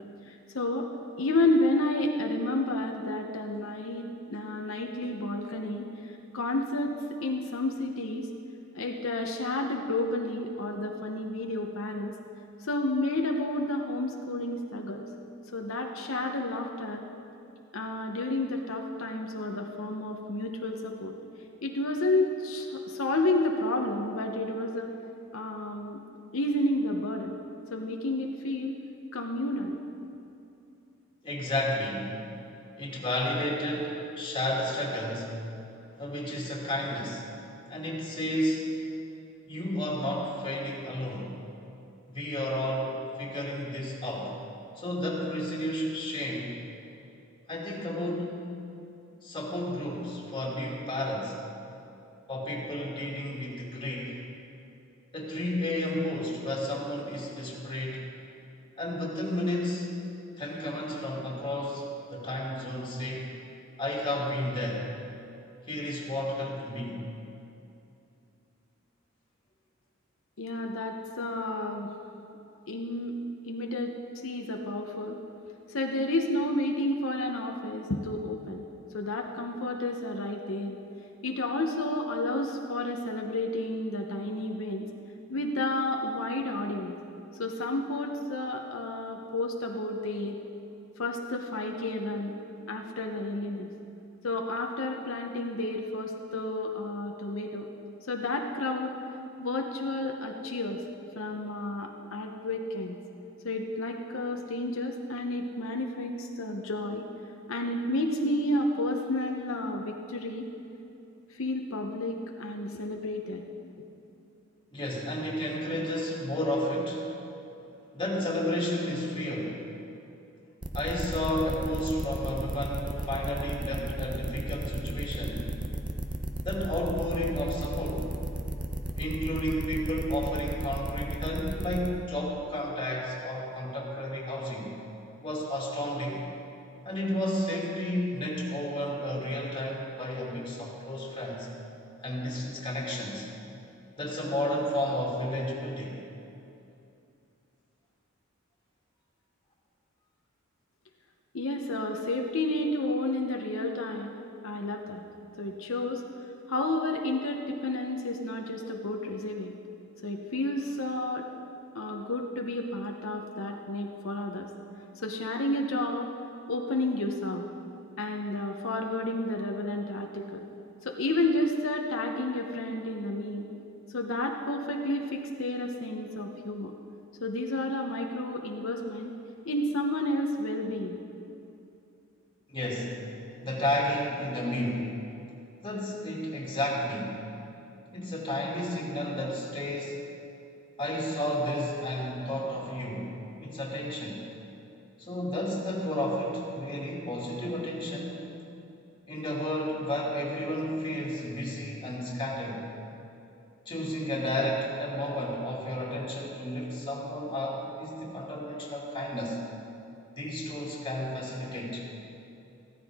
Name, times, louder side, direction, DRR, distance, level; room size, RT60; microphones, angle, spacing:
voice 1, 0.3-0.9 1.2-8.3 8.7-12.1 12.6-15.0 15.5-17.0 17.7-21.1 21.6-24.9 25.3-26.0 26.3-27.3 27.7-28.8 29.1-29.8 70.4-71.9 72.7-73.2 73.4-75.2 75.7-78.6 78.9-80.8 81.2-84.9 85.3-86.9 87.4-90.4 91.0-92.3 92.7-93.7 94.2-97.7 98.1-99.0 99.4-100.8 101.1-103.0 103.4-107.1 107.5-110.5 111.3-113.7 151.3-154.1 154.4-155.0 155.4-156.0 156.5-159.6 160.0-161.3 161.7-164.5 165.0-166.1 166.5-167.4 168.0-170.4 170.8-173.5 173.9-176.7 177.2-179.1 179.4-181.0, left 2 dB, 85° left, 2 dB, 0.9 m, -31 dB
voice 2, 31.2-32.2 32.8-35.3 36.0-37.3 37.7-38.7 39.5-41.3 42.1-44.4 44.8-46.6 47.5-48.5 49.2-51.4 52.3-54.2 55.1-58.0 58.8-59.9 60.4-61.8 62.1-63.2 63.8-64.9 65.7-67.0 114.7-117.1 117.9-119.6 120.7-125.5 126.4-128.1 129.0-134.7 135.2-136.2 136.8-141.5 142.0-143.3 144.0-146.0 182.5-183.1 183.4-185.0 185.6-187.2 187.9-190.0 190.8-193.1 193.4-194.2 195.0-198.2 199.1-202.6 203.7-209.4 210.2-211.9, left 1 dB, 25° left, -4 dB, 2.5 m, -32 dB
sound 1, 120.6-131.9, right 1 dB, 25° right, 0.7 m, -33 dB
15.5 x 13.5 x 3.6 m, 2.7 s
head